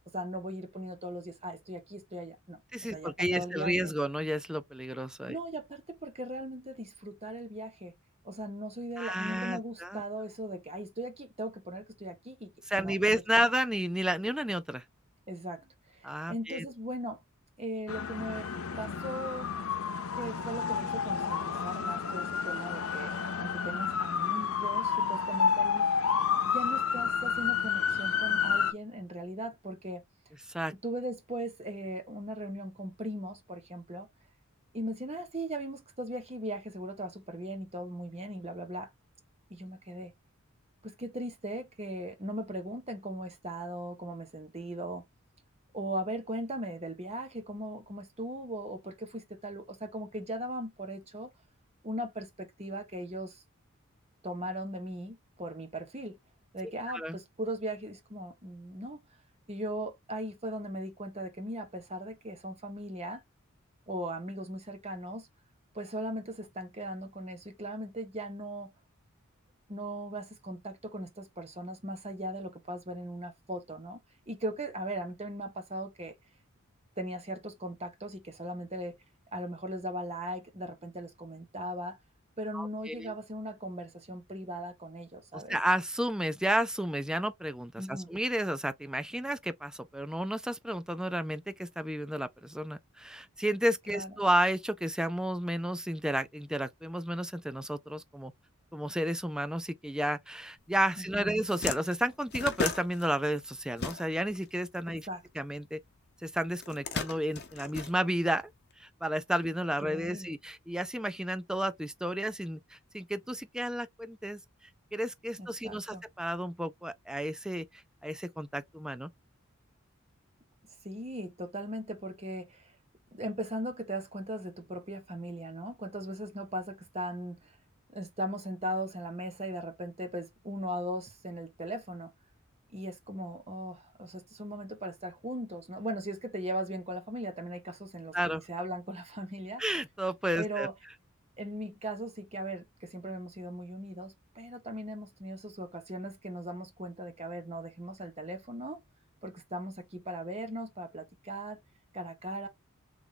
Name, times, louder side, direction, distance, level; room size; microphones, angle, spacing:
voice 1, 0.1-3.9 5.3-7.9 8.2-13.0 13.3-13.4 15.3-17.2 17.6-18.5 18.8-19.5 20.2-23.1 23.4-26.0 26.4-30.0 30.7-34.1 34.7-38.9 39.5-40.1 40.8-45.1 45.7-51.3 51.8-53.4 54.2-56.2 56.5-59.0 59.5-63.2 63.9-65.3 65.7-68.7 69.7-74.0 74.3-76.1 77.0-79.0 79.3-82.0 82.4-85.6 87.8-88.1 93.9-94.1 101.0-101.4 104.9-105.2 109.8-110.3 115.4-116.0 120.8-122.7 123.1-127.6 127.9-132.1 132.7-139.6 140.4-140.7 141.4-148.8 149.2-151.6 151.9-152.5, right 1 dB, 30° right, 1.2 m, -38 dB
voice 2, 2.7-5.4 9.0-10.0 12.7-14.8 16.0-16.6 30.5-30.7 56.9-57.2 82.5-83.1 85.3-98.3 98.7-105.1 105.4-105.8 106.2-108.4 108.8-114.4 114.9-117.7 118.0-119.1 138.1-138.4 139.6-140.7, equal, 5° right, 0.4 m, -32 dB
sound 1, 17.9-28.7, left 6 dB, 85° left, 0.6 m, -30 dB
sound 2, 100.9-101.0 101.3-104.4 104.7-105.9 106.5-108.6, left 4 dB, 50° left, 0.9 m, -36 dB
3.5 x 3.4 x 3.8 m
head